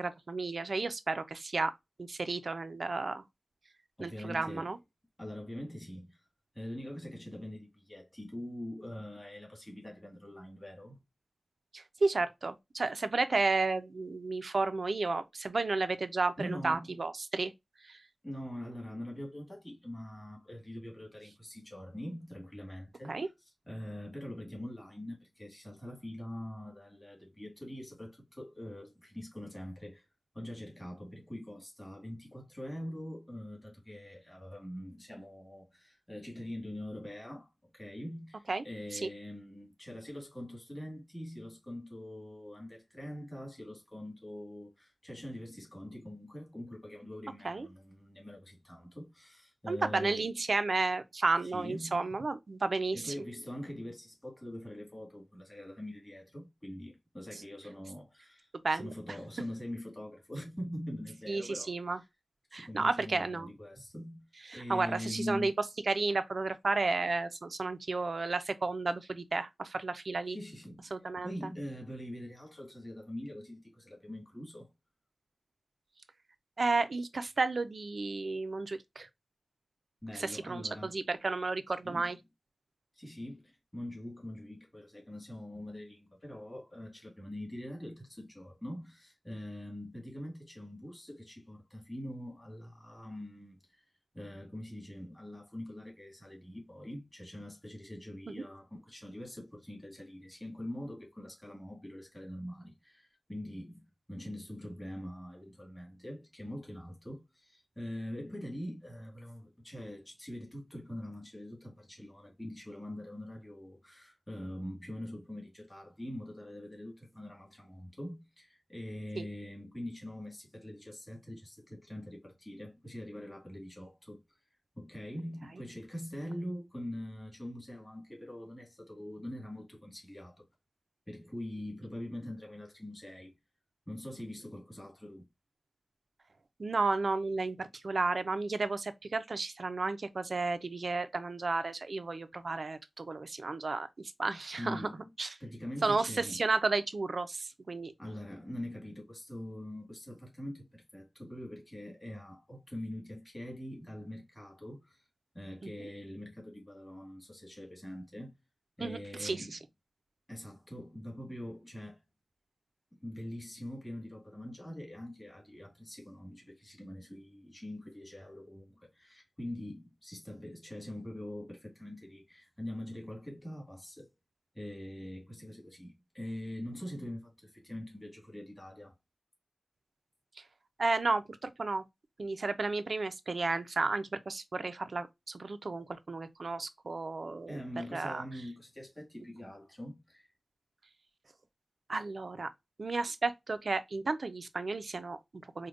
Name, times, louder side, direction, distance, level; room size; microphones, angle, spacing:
voice 1, 0.0-1.7 2.0-3.2 4.0-4.8 11.7-17.5 17.8-18.0 23.1-23.3 38.5-38.6 38.9-39.1 47.4-47.7 49.7-53.2 57.3-57.4 58.6-58.9 61.3-62.0 62.5-63.5 64.4-65.5 65.8-70.4 70.9-71.3 76.6-79.1 80.1-82.2 98.3-98.4 119.2-119.3 136.6-144.9 145.2-145.3 145.8-147.9 155.6-155.9 158.8-159.6 180.8-181.8 182.2-187.6 187.9-188.2 191.9-192.5 192.8-195.7, right 3 dB, 75° right, 0.5 m, -32 dB
voice 2, 4.0-4.7 5.2-6.3 6.5-11.0 16.4-17.0 18.2-23.3 23.7-30.1 30.3-50.3 51.5-52.1 52.9-61.7 62.5-64.2 64.5-65.5 70.3-70.9 71.2-74.7 80.0-80.9 81.8-82.1 82.9-93.8 94.1-124.2 124.8-130.5 131.1-133.3 133.9-135.2 144.5-145.0 145.4-146.4 148.0-155.1 155.3-158.3 158.8-159.6 160.3-162.0 163.0-174.1 174.5-179.0 187.5-190.3, left 1 dB, 20° left, 1.8 m, -44 dB
5.0 x 2.2 x 2.4 m
wide cardioid pair, 70°, 0 cm